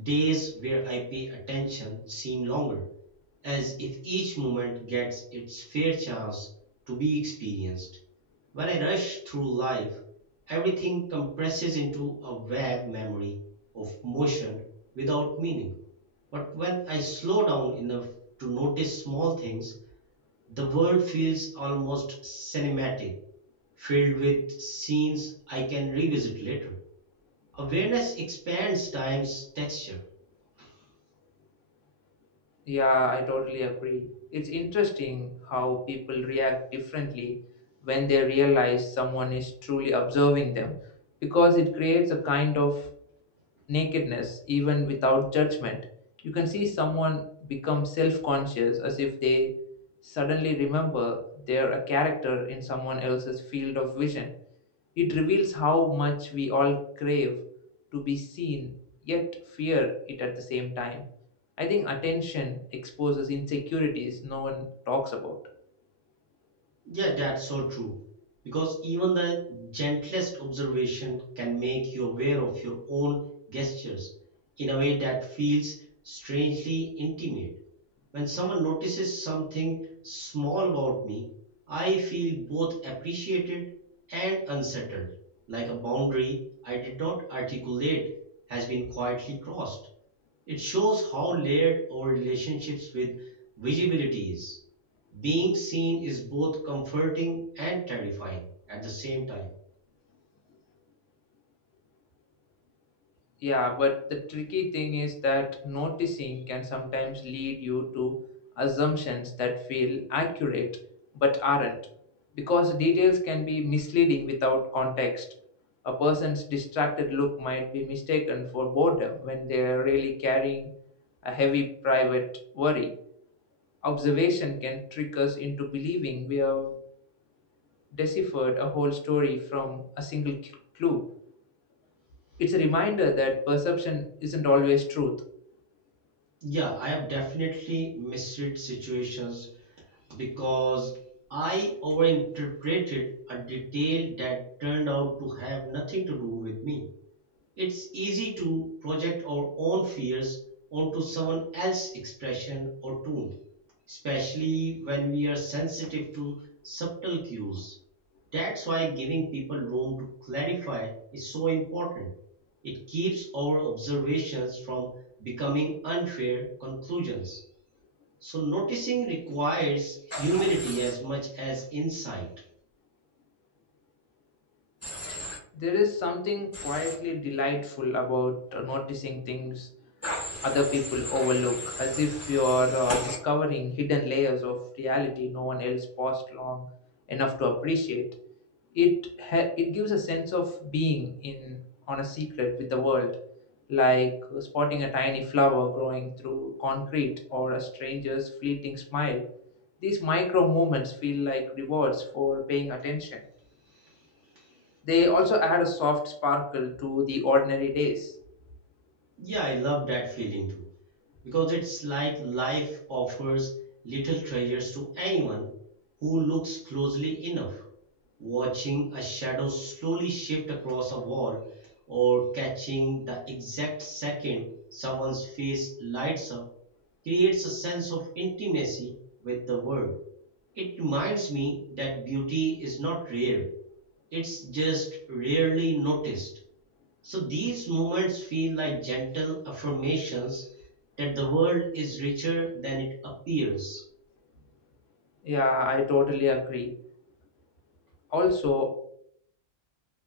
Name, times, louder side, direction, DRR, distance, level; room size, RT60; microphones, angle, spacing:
voice 1, 0.0-2.8 3.4-6.5 6.9-7.9 8.5-10.0 10.5-13.4 13.7-14.6 14.9-15.7 16.3-18.1 18.4-19.7 20.5-23.1 23.8-26.8 27.5-30.0 30.6-30.7 66.8-68.0 68.4-74.1 74.6-75.8 76.0-77.5 78.1-81.3 81.7-83.7 84.1-85.1 85.5-88.1 88.5-89.8 90.5-93.2 93.6-94.6 95.1-98.4 98.7-99.5 136.4-139.5 140.1-140.9 141.3-146.9 147.6-150.4 150.7-153.3 153.9-156.4 156.6-157.8 158.3-162.1 162.6-164.9 165.2-167.4 168.2-172.3 209.2-210.6 211.2-213.6 213.8-215.5 216.0-217.6 218.2-221.5 221.9-226.5 227.0-228.9 229.2-229.9 230.5-233.5 234.1-236.3 237.0-240.5 241.0-243.8, right 2 dB, 65° right, -6 dB, 1.1 m, -29 dB
voice 2, 32.7-37.4 37.8-40.7 41.2-42.9 43.7-45.8 46.2-49.6 50.0-51.2 51.5-54.3 55.0-57.4 57.9-58.7 59.1-59.3 59.5-61.0 61.6-65.4 103.4-108.1 108.6-110.7 111.1-111.8 112.3-115.3 115.8-120.7 121.2-122.3 122.5-122.9 123.8-126.7 128.0-131.0 132.4-135.1 175.5-179.7 180.4-186.7 187.1-188.0 188.7-191.6 191.9-193.1 193.7-199.2 199.8-203.2 204.8-208.1 245.2-246.7 248.1-248.7, left 3 dB, 70° left, 3 dB, 0.9 m, -27 dB
Human voice / Train, 170.1-170.9 174.8-175.4 176.5-176.9 180.0-183.2, left 1 dB, 15° left, 0.6 m, -35 dB
2.8 x 2.2 x 2.3 m, 0.65 s
omnidirectional pair, 1.4 m